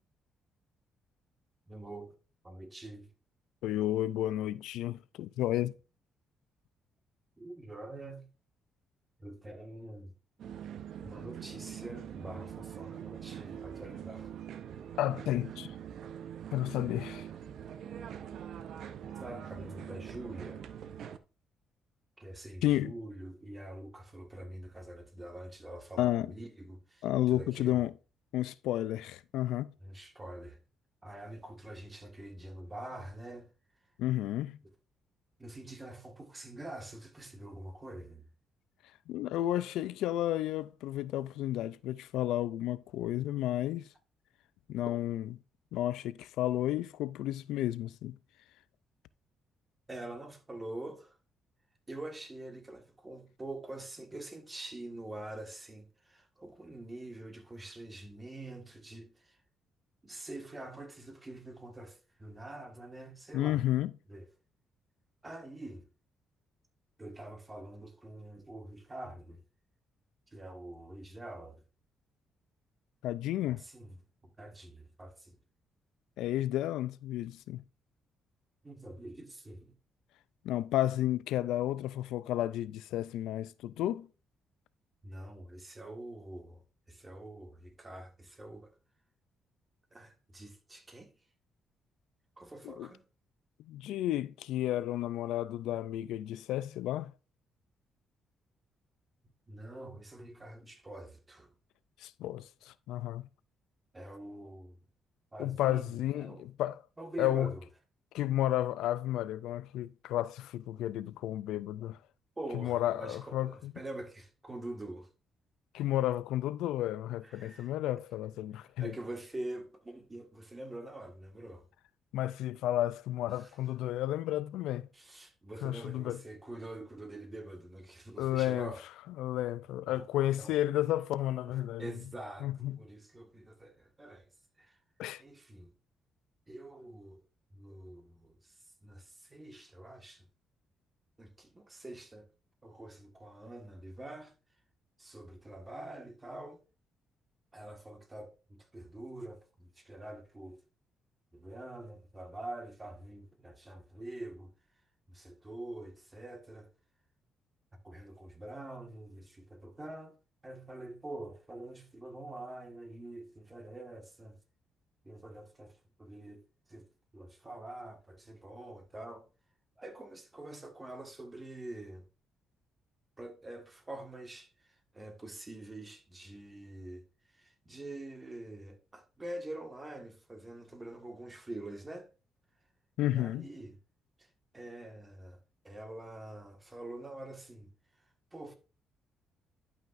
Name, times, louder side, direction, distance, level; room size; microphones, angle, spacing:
voice 1, 1.7-2.1 2.4-3.1 7.4-8.3 9.2-10.1 11.0-14.3 19.1-20.6 22.2-27.8 29.8-30.6 31.0-33.5 35.4-38.3 49.9-51.2 51.9-59.4 60.0-63.6 64.1-64.3 65.2-65.8 67.0-69.4 70.3-71.6 73.5-73.9 74.2-75.4 78.6-79.7 85.0-86.6 86.9-88.7 89.9-91.1 92.4-93.0 99.5-101.5 103.9-104.8 105.3-106.4 107.0-107.6 112.4-115.1 117.2-117.7 118.6-121.7 123.3-123.5 124.9-128.8 129.9-130.0 130.4-130.5 131.4-134.3 134.6-134.8 135.2-135.7 136.5-137.2 137.5-138.5 138.8-140.2 141.2-142.3 142.6-144.3 145.0-146.6 147.5-150.6 151.3-154.5 155.1-156.7 157.8-160.1 160.4-164.4 165.0-166.4 166.7-166.9 167.1-169.2 169.8-172.1 173.2-174.7 174.9-177.1 177.3-182.1 183.1-183.8 184.2-184.3 184.5-185.4 185.6-187.7 188.3-188.5, right 1 dB, 20° right, 1.6 m, -45 dB
voice 2, 3.6-5.7 15.0-15.7 16.5-17.3 22.6-22.9 26.0-26.3 27.0-27.9 28.3-29.7 34.0-34.6 39.1-43.9 44.7-45.3 45.7-48.2 63.3-63.9 73.0-73.6 76.2-77.6 80.4-84.1 92.6-92.9 93.7-97.1 102.0-103.3 105.4-106.8 107.2-107.5 108.1-112.0 112.5-113.7 115.7-118.9 122.1-124.9 125.6-126.2 128.2-128.7 129.2-131.9 132.4-132.8 135.0-135.2 183.0-183.5, left 13 dB, 90° left, 0.3 m, -32 dB
sound 1, 10.4-21.2, right 9 dB, 70° right, 0.6 m, -44 dB
11.5 x 5.7 x 2.6 m
cardioid pair, 90°, 0 cm